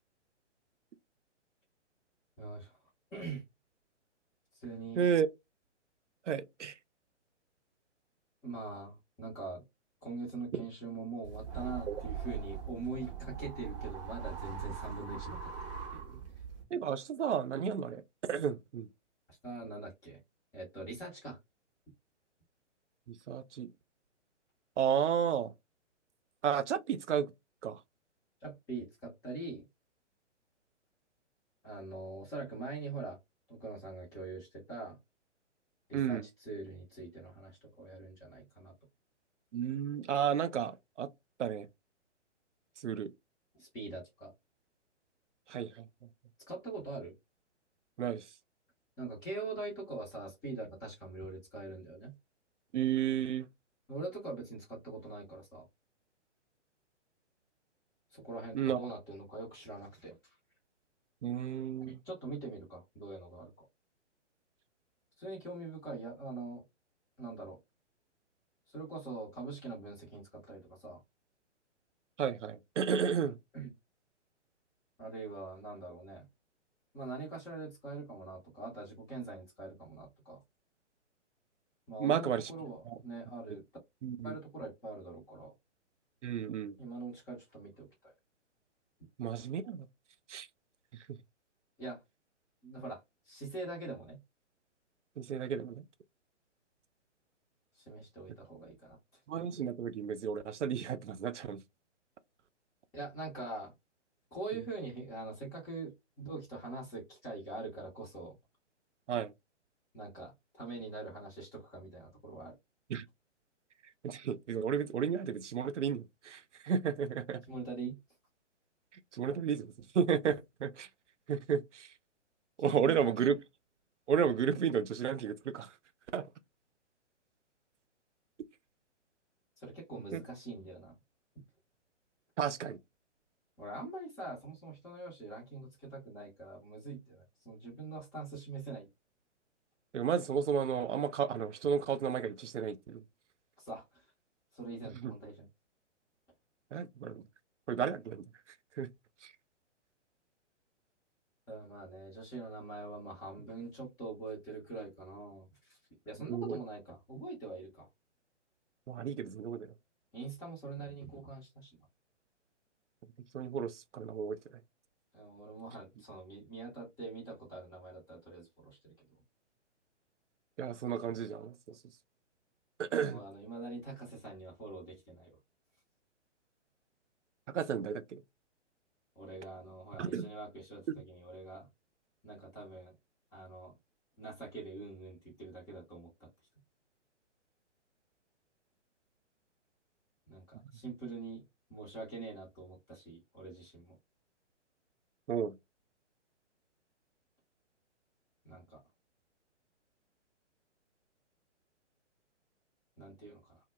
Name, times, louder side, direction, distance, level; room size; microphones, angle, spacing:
voice 1, 2.4-2.8 3.1-3.4 4.5-5.0 8.4-9.6 10.0-15.4 15.9-16.2 19.3-20.2 20.5-21.4 28.4-29.7 31.6-33.2 33.5-35.0 35.9-38.7 43.6-44.3 46.5-47.1 49.0-52.1 53.9-55.7 58.1-60.1 61.8-63.6 65.2-66.6 67.2-67.6 68.7-71.0 73.5-73.7 75.0-76.3 76.9-80.4 81.9-83.6 84.2-85.5 86.8-88.1 91.8-92.0 92.6-93.0 93.3-94.2 97.9-99.0 102.9-103.7 104.3-108.4 109.9-112.5 117.5-118.0 122.7-123.3 129.6-130.9 131.4-131.5 133.6-138.9 143.6-144.0 144.5-145.5 151.5-155.5 156.1-157.9 160.1-161.7 165.1-168.9 173.0-175.3 179.2-181.7 182.2-182.9 183.3-183.7 184.2-186.3 190.3-194.0 198.4-198.8 203.0-203.6, right 3 dB, 10° left, 0.5 m, -44 dB
voice 2, 5.0-5.3 6.3-6.7 10.5-10.6 11.9-12.0 16.7-18.0 18.3-18.9 23.1-23.7 24.8-25.5 26.4-27.3 27.6-27.8 35.9-36.3 39.5-41.1 41.4-41.7 42.8-43.1 45.5-45.9 48.0-48.3 52.7-53.5 58.5-58.8 61.2-62.0 72.2-73.4 82.0-82.5 82.9-83.0 84.0-84.3 86.2-86.8 89.2-89.9 90.3-90.5 95.2-95.8 99.3-101.6 109.1-109.3 112.9-113.1 114.0-117.4 119.1-120.9 121.3-121.9 122.6-123.3 124.1-125.7 126.1-126.3 130.1-130.2 132.4-132.8 139.9-143.0 145.0-145.1 146.7-147.2 147.7-148.2 148.8-148.9 149.2-149.3 156.3-156.6 158.9-159.7 163.3-164.4 170.6-171.8 172.8-173.2 177.5-178.2 180.0-180.3 180.9-181.0 195.3-195.6, right 8 dB, 75° right, 0.5 m, -32 dB
sound 1, 11.2-16.6, right 6 dB, 25° right, 0.7 m, -41 dB
2.1 x 2.0 x 3.0 m
figure-of-eight pair, 125°, 36 cm